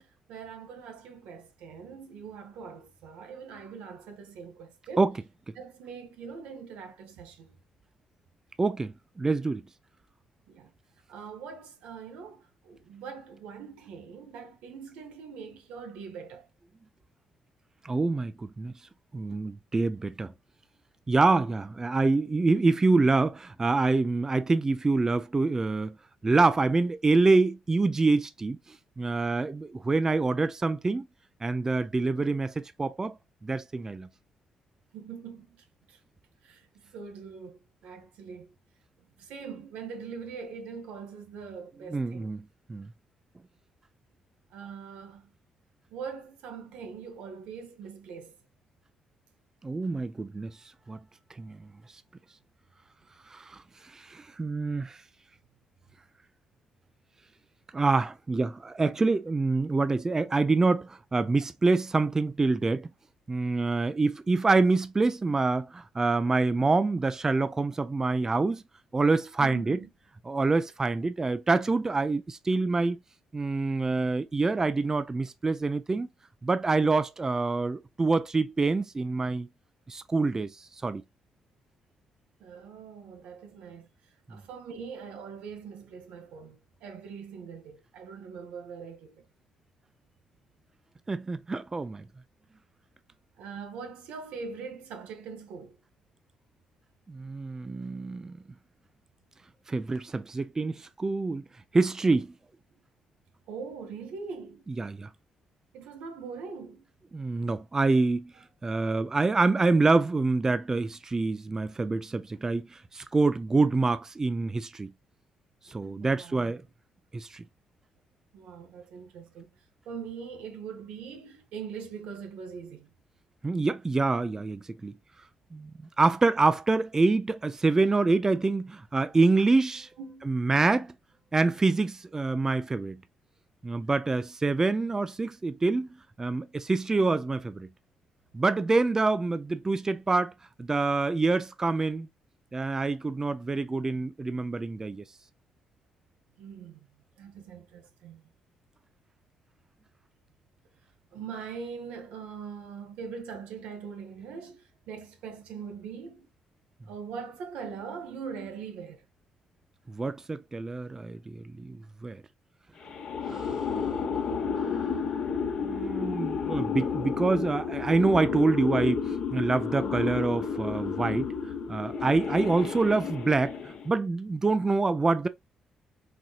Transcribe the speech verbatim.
where I'm going to ask you questions. You have to answer. Even I will answer the same question. Okay, okay, Let's make, you know, the interactive session. okay. Let's do it. Yeah. Uh, what's, uh, you know, what one thing that instantly make your day better? Oh my goodness, mm, day better. Yeah, yeah. I if if you love, uh, I I think if you love to uh, laugh, I mean L A U G H T. Uh, when I ordered something and the delivery message pop up, that's thing I love. So true, actually. Same, when the delivery agent calls is the best thing. Mm, mm, mm. Uh, what's something you always misplace? Oh my goodness, what thing in this place? Hmm. Ah, yeah. Actually, mm, what I say, I, I did not uh, misplace something till date. Mm, uh, if if I misplace my uh, my mom, the Sherlock Holmes of my house, always find it. Always find it. Uh, touch wood. I still my mm, uh, ear. I did not misplace anything, but I lost uh, two or three pens in my school days. Sorry. Oh, that is nice. Uh, for me, I always misplace my phone every single day. I don't remember where I keep it. Oh my god. Uh, what's your favorite subject in school? Mm, favorite subject in school? History. Oh, really? Yeah, yeah. It was not boring. Mm, no, I, uh, I, I'm, I'm love um, that uh, history is my favorite subject. I scored good marks in history, so that's Wow, why history. wow, that's interesting. For me, it would be English because it was easy. Mm, yeah, yeah, yeah, exactly. After after eight, uh, seven or eight, I think uh, English, math, and physics uh, my favorite. Uh, but uh, seven or six, it till um, history was my favorite. But then the um, the twisted part, the years come in, uh, I could not very good in remembering the years. Hmm, that is interesting. Mine uh, favorite subject, I told English. Next question would be, uh, what's a color you rarely wear? What's a color I really wear? Uh, be- because uh, I I know I told you I love the color of uh, white. Uh, I I also love black, but don't know what the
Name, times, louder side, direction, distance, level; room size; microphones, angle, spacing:
voice 1, 0.0-5.1 5.6-7.5 10.5-10.7 11.1-16.5 34.9-36.0 36.4-38.5 39.2-42.3 44.5-45.3 45.9-48.3 69.4-69.9 82.4-83.9 84.3-89.2 93.4-95.8 103.5-104.6 105.7-106.8 115.8-116.5 118.3-119.4 119.9-122.9 130.0-130.4 146.4-146.9 147.2-148.2 151.1-156.3 156.9-159.0, right 6 dB, 85° right, 0.8 m, -42 dB
voice 2, 8.6-9.6 17.8-18.7 19.1-20.3 21.1-26.0 26.2-31.1 31.4-33.2 33.4-34.1 41.9-42.4 42.7-42.9 49.6-50.6 50.9-51.0 51.4-51.7 53.3-55.0 57.7-62.9 63.3-68.6 68.9-69.8 70.2-73.0 73.3-76.1 76.4-79.5 79.9-81.0 91.1-92.1 97.1-98.4 99.7-101.4 101.7-102.3 104.7-105.1 107.1-108.3 108.6-114.9 115.7-116.6 117.1-117.4 123.4-124.9 125.5-129.9 130.2-130.9 131.3-133.0 133.6-135.9 136.2-137.7 138.3-140.3 140.6-142.1 142.5-145.0 159.9-162.2 163.3-163.9 164.5-164.9 165.5-171.3 171.7-175.3, right 3 dB, 25° right, 0.3 m, -26 dB
sound 1, 162.8-174.0, left 6 dB, 70° left, 0.9 m, -31 dB
4.2 x 2.6 x 2.3 m
supercardioid pair, 60°, 2 cm